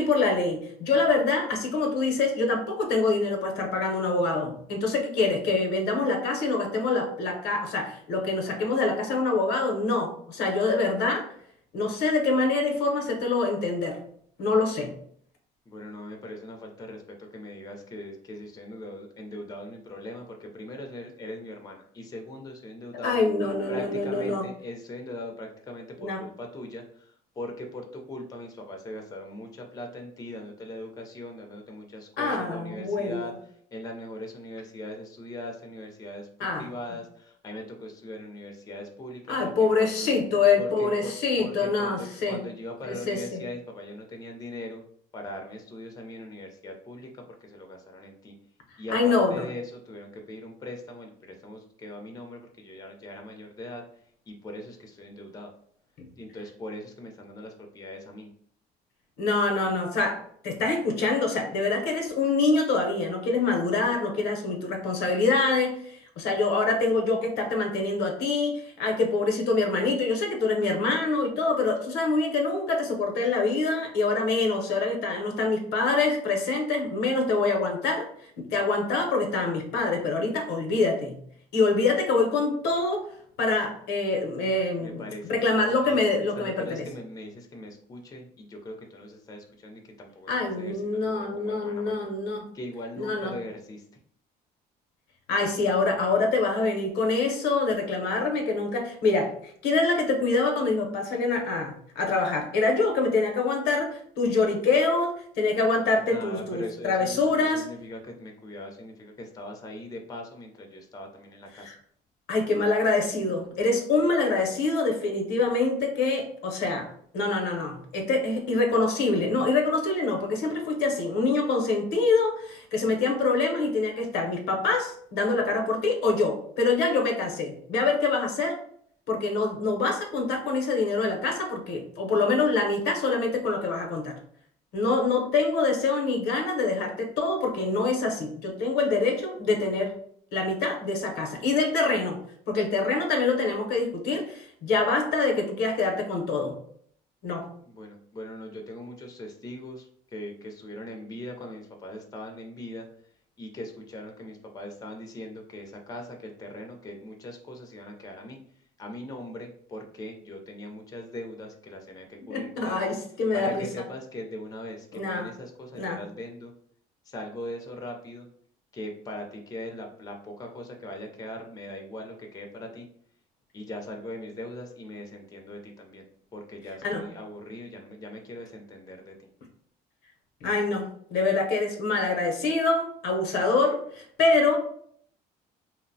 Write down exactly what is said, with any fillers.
por la ley. Yo la verdad, así como tú dices, yo tampoco tengo dinero para estar pagando un abogado. Entonces, ¿qué quieres? ¿Que vendamos la casa y nos gastemos la, la casa? O sea, lo que nos saquemos de la casa de un abogado, no. O sea, yo de verdad no sé de qué manera y forma hacértelo entender. No lo sé. Bueno, no me parece una falta de respeto que me digas que, que si estoy endeudado, endeudado es mi problema, porque primero eres, eres mi hermana y segundo estoy endeudado Ay, no, no, prácticamente, no, no, no. estoy endeudado prácticamente por no. culpa tuya, porque por tu culpa mis papás se gastaron mucha plata en ti, dándote la educación, dándote muchas cosas ah, en la universidad, bueno. en las mejores universidades estudiaste, universidades ah. privadas. A mí me tocó estudiar en universidades públicas. Ay, pobrecito, el pobrecito, porque, no sé. Cuando yo iba para la universidad, mis papás ya no tenían dinero para darme estudios a mí en universidad pública porque se lo gastaron en ti. Y aparte no. de eso, tuvieron que pedir un préstamo, el préstamo quedó a mi nombre porque yo ya, ya era mayor de edad y por eso es que estoy endeudado. Y entonces por eso es que me están dando las propiedades a mí. No, no, no, o sea, te estás escuchando, o sea, de verdad que eres un niño todavía, no quieres madurar, no quieres asumir tus responsabilidades. O sea, yo ahora tengo yo que estarte manteniendo a ti, ay, qué pobrecito mi hermanito, yo sé que tú eres mi hermano y todo, pero tú sabes muy bien que nunca te soporté en la vida y ahora menos, ahora que está, no están mis padres presentes, menos te voy a aguantar. Te aguantaba porque estaban mis padres, pero ahorita olvídate. Y olvídate que voy con todo para eh, eh, reclamar lo que me, lo que me pertenece. Que me, me dices que me escuche y yo creo que tú no se estás escuchando y que tampoco Ay, estás ejerciendo. No, no, no, no. Que igual nunca no, no. lo ejerciste. Ay, sí, ahora, ahora te vas a venir con eso de reclamarme que nunca... Mira, ¿quién era la que te cuidaba cuando mis papás salían a, a, a trabajar? Era yo, que me tenía que aguantar tus lloriqueos, tenía que aguantarte ah, tus, tus eso, travesuras. Eso significa que me cuidabas, significa que estabas ahí de paso mientras yo estaba también en la casa. Ay, qué mal agradecido. Eres un mal agradecido, definitivamente que, o sea... No, no, no, no. Este es irreconocible. No, irreconocible no, porque siempre fuiste así. Un niño consentido, que se metía en problemas y tenía que estar mis papás dando la cara por ti o yo. Pero ya yo me cansé. Ve a ver qué vas a hacer, porque no, no vas a contar con ese dinero de la casa, porque, o por lo menos la mitad solamente con lo que vas a contar. No, no tengo deseo ni ganas de dejarte todo, porque no es así. Yo tengo el derecho de tener la mitad de esa casa y del terreno, porque el terreno también lo tenemos que discutir. Ya basta de que tú quieras quedarte con todo. No. Bueno, bueno no, yo tengo muchos testigos que, que estuvieron en vida cuando mis papás estaban en vida y que escucharon que mis papás estaban diciendo que esa casa, que el terreno, que muchas cosas iban a quedar a mí, a mi nombre, porque yo tenía muchas deudas que las tenía que cubrir. Ay, es que me da risa. Para que sepas que de una vez que no, esas cosas no. yo las vendo, salgo de eso rápido, que para ti quede la, la poca cosa que vaya a quedar, me da igual lo que quede para ti. Y ya salgo de mis deudas y me desentiendo de ti también, porque ya estoy ah, no. aburrido, ya, ya me quiero desentender de ti. Ay, no, de verdad que eres mal agradecido, abusador, pero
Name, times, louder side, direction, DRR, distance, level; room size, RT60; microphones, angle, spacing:
voice 1, 0.0-11.3 11.7-14.0 14.4-14.9 23.0-24.4 26.0-26.2 32.2-33.4 36.4-36.7 39.3-42.4 42.8-43.4 48.9-49.5 56.0-56.1 59.2-78.1 78.4-81.2 81.5-83.1 83.4-86.9 90.3-92.5 93.0-93.4 95.3-107.7 111.5-111.8 112.3-116.9 117.1-128.6 129.1-134.2 134.7-139.9 140.3-142.2 142.5-146.6 147.2-147.5 162.2-163.7 164.9-165.3 165.8-166.0 176.8-177.0 180.4-184.6, left 3 dB, 85° left, 3 dB, 0.7 m, -25 dB
voice 2, 15.7-23.2 23.7-33.3 33.7-36.3 36.6-40.1 40.6-44.8 45.1-47.1 47.4-48.3 48.8-53.8 54.3-55.5 56.2-58.3 84.8-86.0 86.4-92.1 92.5-93.8 106.1-111.7 147.6-152.9 153.4-158.4 158.8-162.8 163.3-166.5 167.1-168.3 168.7-172.9 173.5-176.0 176.3-179.1, left 1 dB, 20° left, 3 dB, 0.5 m, -40 dB
2.9 x 2.0 x 2.6 m, 0.62 s
cardioid pair, 110°, 17 cm